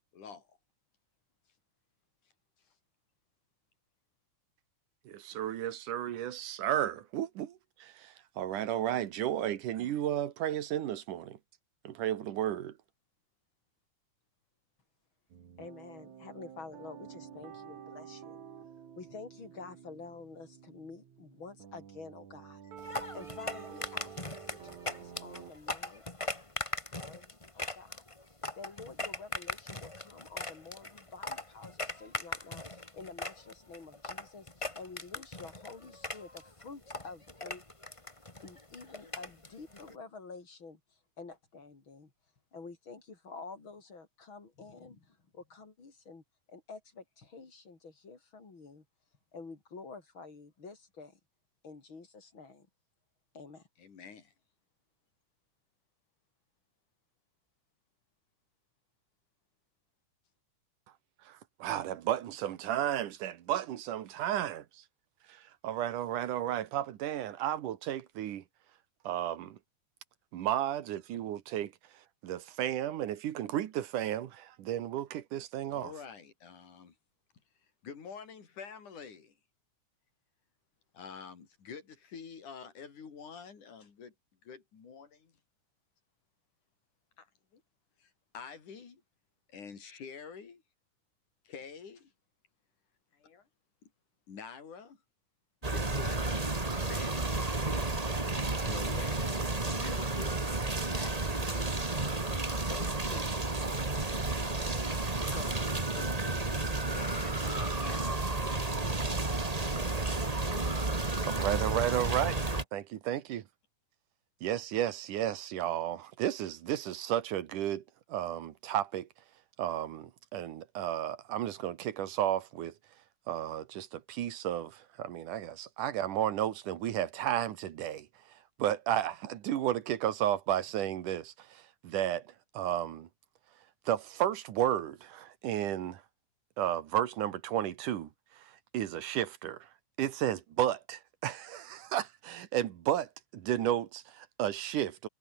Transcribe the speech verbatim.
law. Yes, sir. Yes, sir. Yes, sir. Whoop, whoop. All right. All right. Joy, can you uh, pray us in this morning and pray over the word? Amen. Heavenly Father, Lord, we just thank you and bless you. We thank you, God, for allowing us to meet once again, oh God. And Father, we ask that you on the minds of God. That, Lord, your revelation will come on the more we bind the powers of Satan right now in the matchless name of Jesus. And we loose your Holy Spirit, the fruits of faith, and even a deeper revelation and understanding. And we thank you for all those who have come in, will come in an expectation to hear from you. And we glorify you this day in Jesus' name. Amen. Amen. Wow, that button sometimes, that button sometimes. All right, all right, all right. Papa Dan, I will take the um, mods if you will take the fam. And if you can greet the fam, then we'll kick this thing All off. right. Um, good morning, family. Um, it's good to see uh, everyone. Um, good good morning, Ivy. Ivy and Sherry, Kay, Naira, Naira, All right, all right, all right. Thank you, thank you. Yes, yes, yes, y'all. This is this is such a good um, topic, um, and uh, I'm just going to kick us off with uh, just a piece of. I mean, I guess I got more notes than we have time today, but I, I do want to kick us off by saying this: that um, the first word in uh, verse number twenty-two is a shifter. It says "but." And but denotes a shift.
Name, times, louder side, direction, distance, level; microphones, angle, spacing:
voice 1, 0.1-0.5 8.5-8.7 53.8-54.3 75.7-76.9 77.8-79.3 80.9-84.1 84.4-85.3 87.2-87.6 88.0-89.0 89.5-90.6 91.4-92.1 93.1-93.5 93.8-93.9 94.3-95.0 95.6-96.5 96.7-97.5 98.6-100.4 100.9-101.7 102.3-103.4 103.9-104.1 104.7-104.9 105.3-106.6 106.9-108.2 110.3-110.8, left 6 dB, 75° left, 5.1 m, -47 dB
voice 2, 5.1-7.5 7.8-11.4 11.8-12.7 61.6-64.6 65.6-68.4 69.0-69.6 70.3-71.7 72.2-75.9 111.3-113.4 114.4-117.8 118.1-119.1 119.6-122.7 123.3-128.1 128.6-132.2 132.5-133.1 133.9-136.0 136.6-138.1 138.7-139.6 140.0-145.1, right 12 dB, 80° right, 2.9 m, -33 dB
sound 1, 15.3-25.5, right 8 dB, 65° right, 3.5 m, -50 dB
voice 3, 15.6-18.4 19.0-24.1 24.4-24.6 25.0-26.4 26.9-28.0 28.5-37.6 38.4-42.1 42.5-48.8 49.3-51.2 51.6-52.7 53.3-53.7, left 4 dB, 40° left, 4.7 m, -49 dB
sound 2, 22.8-40.0, left 2 dB, 10° left, 2.1 m, -40 dB
sound 3, 95.6-112.6, right 2 dB, 15° right, 1.5 m, -32 dB
omnidirectional pair, 3.6 m